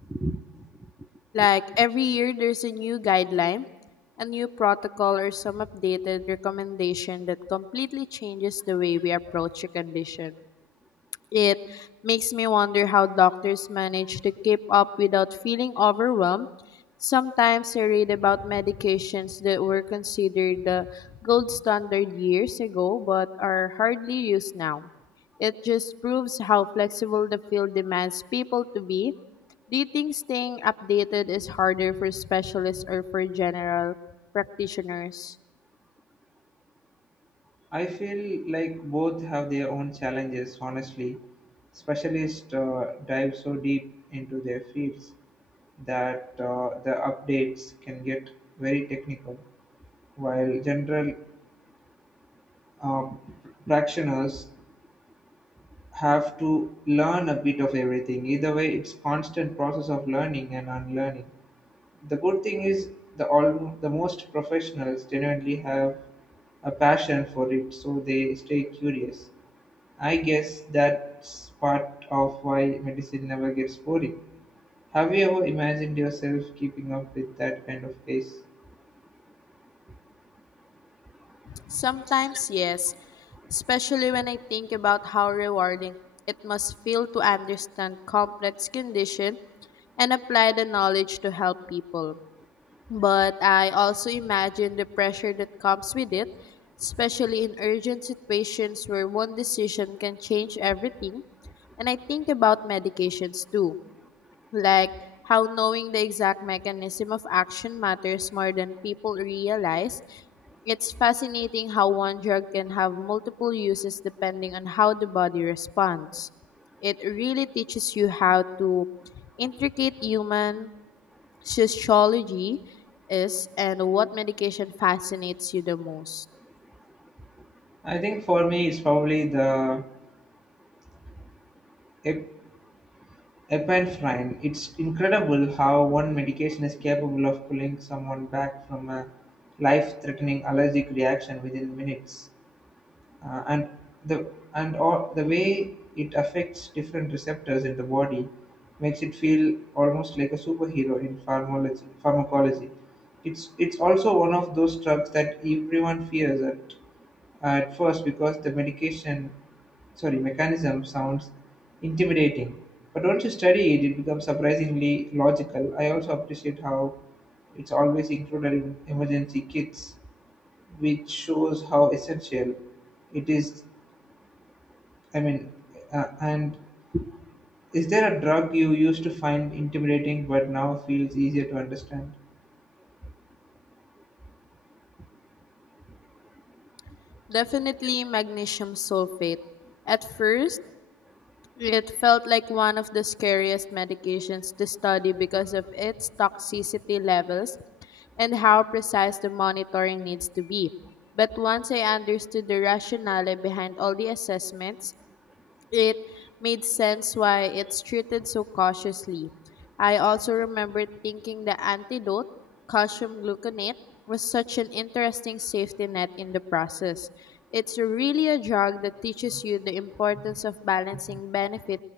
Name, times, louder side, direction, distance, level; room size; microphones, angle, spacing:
voice 1, 0.1-0.4 37.7-41.2 41.9-45.0 45.9-48.3 48.6-49.4 50.2-51.2 52.8-54.5 55.9-61.3 62.0-66.0 66.6-69.3 70.0-74.2 74.9-78.4 127.8-129.9 132.0-132.3 133.5-139.1 139.6-142.3 143.2-143.7 144.0-148.3 148.8-152.7 153.2-156.6 157.4-159.3 160.0-161.3 161.8-162.6 162.9-167.0 167.5-169.9 170.7-172.7 173.1-173.6 175.1-176.6 176.9-177.1 177.7-182.1, equal, 5° right, 0.8 m, -26 dB
voice 2, 1.3-3.6 4.2-10.4 11.3-16.5 17.0-24.9 25.4-29.1 29.7-33.9 34.3-35.4 81.7-82.9 83.5-85.9 86.4-89.4 90.0-92.1 92.9-96.3 96.8-101.2 101.8-103.8 104.5-104.9 105.2-110.2 110.7-116.3 116.8-118.9 119.4-120.7 121.4-122.6 123.1-126.2 187.3-189.4 189.9-190.6 191.6-197.5 197.9-200.7 201.1-204.9 205.7-205.9 206.4-209.3 209.8-212.2 212.7-213.7 214.1-217.1 217.5-221.8, left 10 dB, 35° left, 0.8 m, -25 dB
24.0 x 21.5 x 7.9 m
figure-of-eight pair, 75°, 11 cm